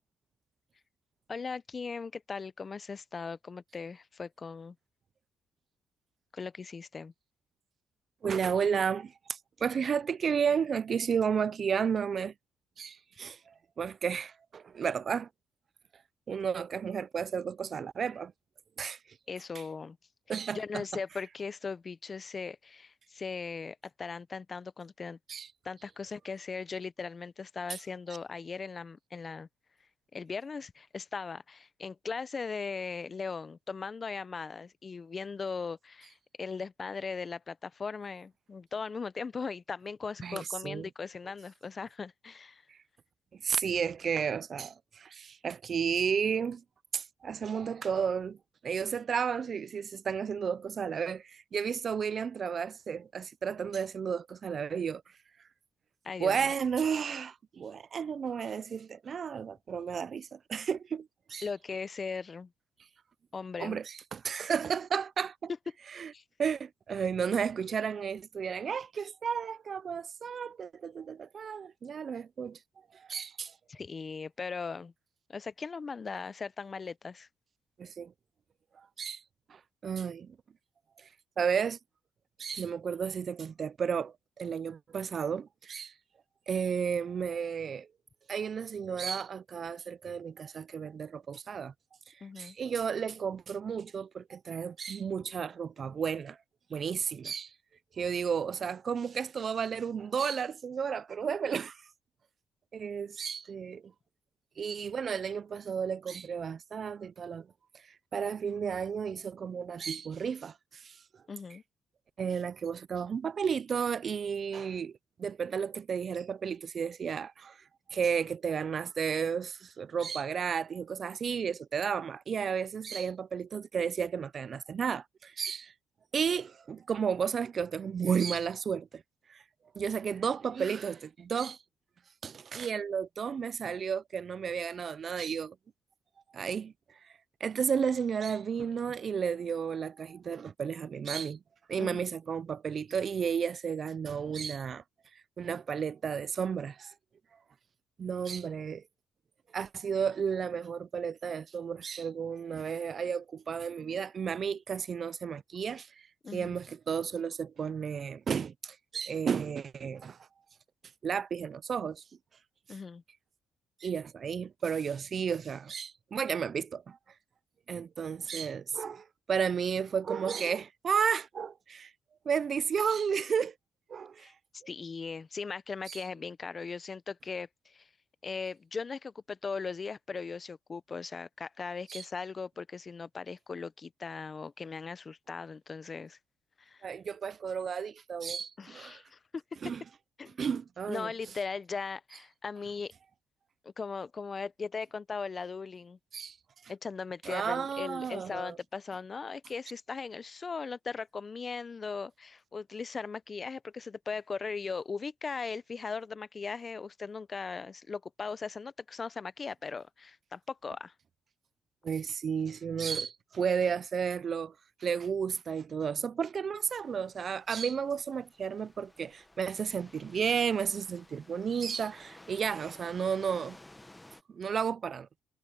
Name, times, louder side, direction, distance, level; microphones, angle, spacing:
voice 1, 1.3-4.8 6.3-7.1 19.3-20.0 20.3-25.2 25.6-29.5 30.1-42.6 56.0-56.5 61.4-62.5 63.3-63.8 66.1-66.2 73.7-74.9 75.3-77.3 92.2-92.6 111.3-111.6 141.8-142.0 156.2-156.5 162.7-163.0 174.2-177.9 178.2-186.2 186.6-186.9 188.6-189.4 190.2-190.3 190.9-192.9 193.6-196.0 196.7-210.9, left 5 dB, 35° left, 0.6 m, -39 dB
voice 2, 8.2-12.3 12.8-15.3 16.3-18.3 18.8-19.0 19.5-19.6 20.3-20.8 25.3-25.5 27.7-27.8 40.2-40.9 42.7-42.8 43.4-46.6 46.9-48.4 48.6-55.0 56.2-61.4 63.6-65.5 65.9-66.1 66.4-72.6 72.9-73.5 77.8-78.1 79.0-79.2 79.5-80.4 81.0-81.1 81.4-81.8 82.4-85.9 86.5-87.9 88.3-91.7 92.4-96.4 96.7-97.5 98.0-101.8 102.7-103.9 104.6-107.5 108.1-111.0 112.2-117.6 117.9-125.7 126.1-129.0 129.3-129.4 129.8-131.6 132.2-135.6 136.3-136.7 137.4-141.4 141.7-144.8 145.4-146.9 148.0-148.8 149.5-156.1 156.3-160.2 161.0-162.0 163.8-167.0 167.7-171.9 172.3-173.5 173.9-174.3 175.9-176.0 181.9-182.0 186.8-189.0 189.6-189.8 190.4-191.1 196.1-196.4 197.2-198.6 211.8-214.5 214.8-223.6 224.3-225.1, right 7 dB, 50° right, 0.4 m, -33 dB
sound 1, 216.6-224.2, left 1 dB, 10° left, 1.1 m, -56 dB
cardioid pair, 90°, 0 cm